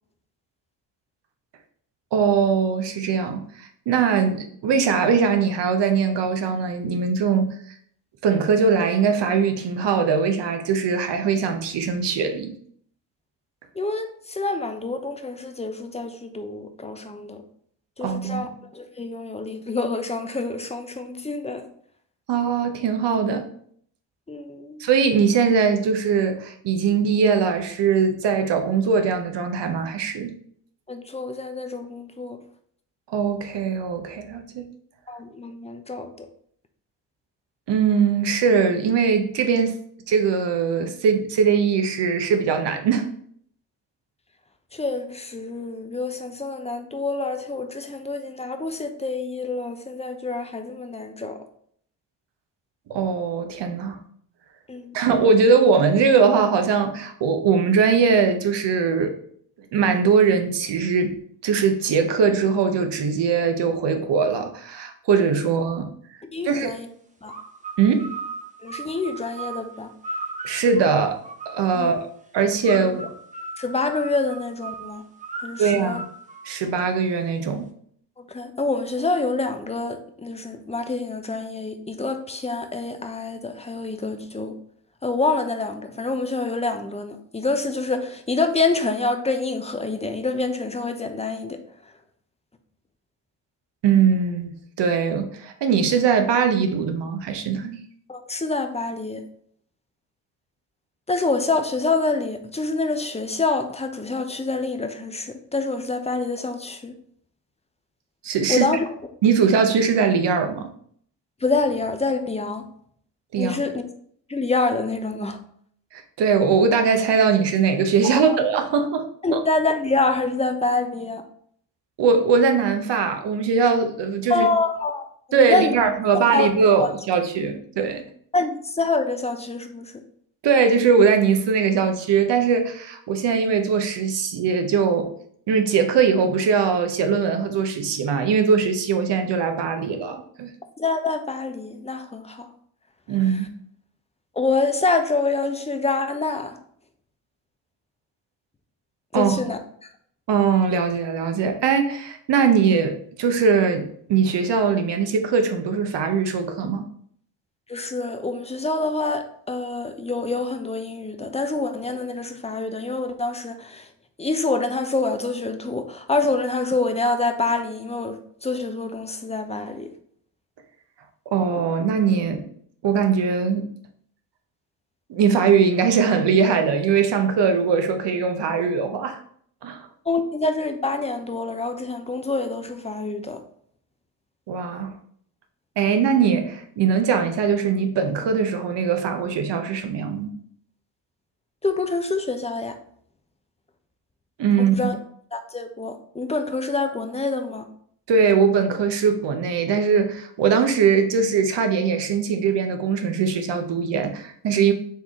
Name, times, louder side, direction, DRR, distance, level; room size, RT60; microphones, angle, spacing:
voice 1, 2.1-7.5 8.2-12.5 18.0-18.5 22.3-23.5 24.8-30.4 33.1-34.7 37.7-39.8 40.1-43.1 52.9-54.0 54.9-59.1 59.7-61.2 61.4-65.9 66.4-66.7 67.8-68.1 70.4-71.2 71.5-72.1 72.3-73.1 75.6-76.0 76.4-77.7 93.8-97.8 108.2-108.7 109.2-110.7 113.3-113.6 115.9-119.4 122.0-124.5 125.3-128.0 130.4-135.1 135.5-140.5 143.1-143.5 149.1-149.4 150.3-156.8 171.3-172.4 172.8-173.7 175.1-179.2 179.6-179.9 184.5-184.9 185.8-190.3 194.4-194.8 198.1-204.7, right 6 dB, 60° right, 7 dB, 0.8 m, -21 dB
voice 2, 13.7-17.4 18.0-21.7 24.3-24.8 30.9-32.4 35.1-36.3 44.7-51.4 54.7-54.9 66.2-66.9 67.2-67.3 68.6-69.9 71.7-71.9 72.7-72.8 73.6-75.0 75.4-76.0 78.2-84.5 85.0-91.6 98.1-99.2 101.1-106.9 108.5-108.9 111.4-112.6 113.4-113.8 114.3-115.4 118.1-118.4 119.2-121.2 124.3-125.7 126.3-126.5 126.8-126.9 128.3-130.0 140.8-142.5 144.4-146.6 149.1-149.6 157.7-163.9 164.2-169.9 180.1-183.4 191.6-192.8 194.6-195.0 195.3-197.7, left 3 dB, 15° left, 7 dB, 0.6 m, -26 dB
sound 1, 67.2-72.0 72.6-77.1, right 3 dB, 15° right, 0.8 m, -37 dB
4.5 x 3.4 x 3.0 m, 0.62 s
hypercardioid pair, 40°, 48 cm